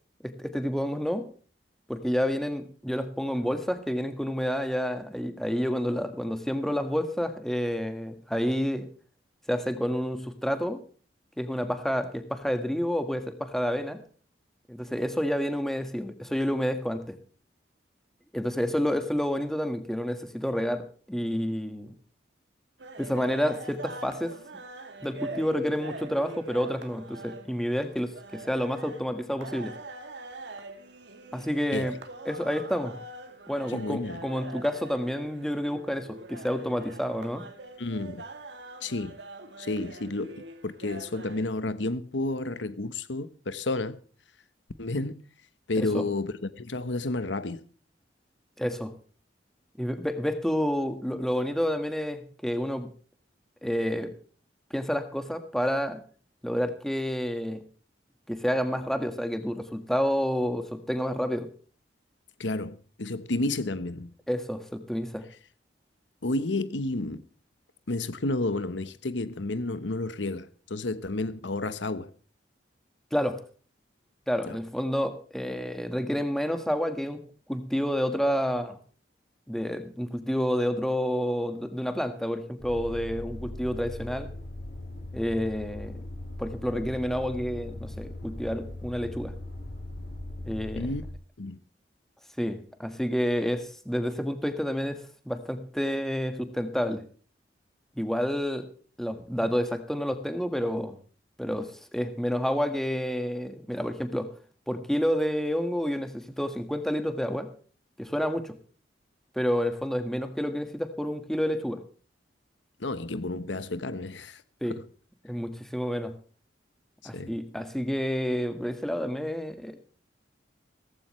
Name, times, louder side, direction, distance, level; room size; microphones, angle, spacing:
voice 1, 0.2-1.3 1.9-8.9 9.5-10.8 11.4-14.0 14.7-17.2 18.3-21.9 23.0-24.4 25.0-29.7 31.3-32.0 32.3-33.0 33.5-37.5 45.8-46.0 48.6-48.9 49.8-52.9 53.6-54.1 54.7-56.0 56.4-57.6 58.3-61.5 64.3-65.3 73.1-73.4 74.3-77.2 77.5-78.8 79.5-84.3 85.1-86.0 86.4-89.3 90.4-90.9 92.4-95.0 95.3-97.0 98.0-98.7 99.0-101.0 101.4-104.3 104.7-107.5 108.0-108.6 109.4-111.8 114.6-114.8 115.2-116.2 117.1-119.8, equal, ahead, 1.6 m, -29 dB
sound 1, 22.8-41.5, right 2 dB, 75° right, 2.3 m, -43 dB
voice 2, 33.7-34.2 37.8-38.2 38.8-39.2 39.6-44.0 44.8-45.2 45.7-47.6 62.4-64.1 66.2-67.2 67.9-72.1 74.5-74.6 90.8-91.0 91.4-91.6 112.8-114.4 114.7-114.8 117.1-117.3, left 2 dB, 85° left, 1.0 m, -31 dB
sound 2, 82.6-91.1, left 1 dB, 65° left, 4.8 m, -39 dB
16.5 x 15.5 x 3.1 m
head